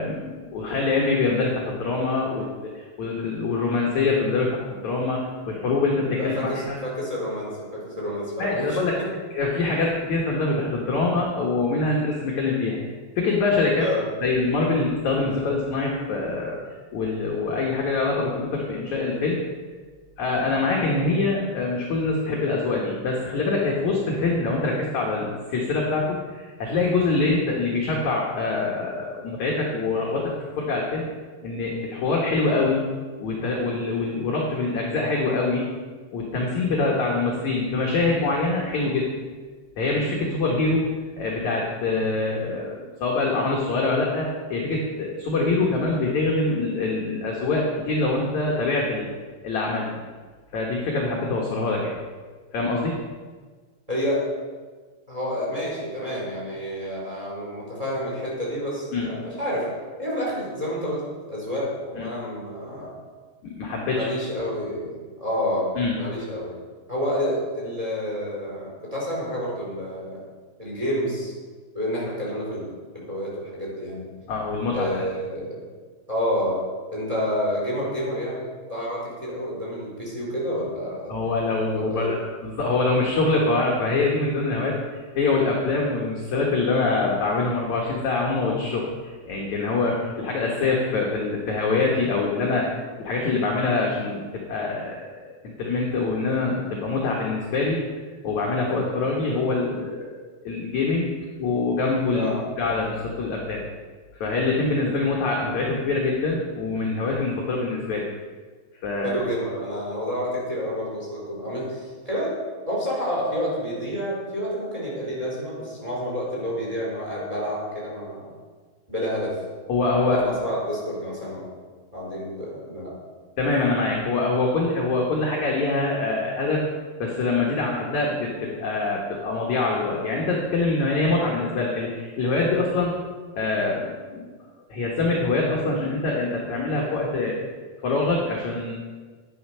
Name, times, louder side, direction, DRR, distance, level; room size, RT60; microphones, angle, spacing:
voice 1, 0.0-6.8 8.4-9.0 9.4-12.8 13.2-13.9 14.2-16.6 16.9-19.4 20.2-31.1 31.4-32.8 33.2-35.7 36.1-39.1 39.8-49.1 49.4-50.0 50.5-51.9 52.5-53.0 58.9-59.1 61.9-62.1 63.4-64.0 65.8-65.9 74.3-75.0 81.1-82.2 82.4-95.2 95.4-97.8 98.2-100.2 100.4-102.3 102.6-103.6 104.2-108.0 108.8-109.2 119.7-120.2 123.4-126.7 127.0-132.9 133.3-134.3 134.7-137.4 137.8-138.7, left 3 dB, 60° left, -2 dB, 2.1 m, -24 dB
voice 2, 6.1-9.1 13.8-14.0 53.9-54.2 55.1-59.7 60.0-61.0 61.3-62.9 63.9-65.7 65.9-66.6 66.9-70.2 70.6-71.3 71.7-74.1 74.7-75.6 76.1-76.6 76.9-81.2 81.7-82.1 102.1-102.4 109.0-112.3 112.7-118.3 118.9-119.4 120.1-121.5 121.9-122.9, equal, 10° right, -5 dB, 3.5 m, -29 dB
11.5 x 9.5 x 5.6 m, 1.4 s
omnidirectional pair, 5.1 m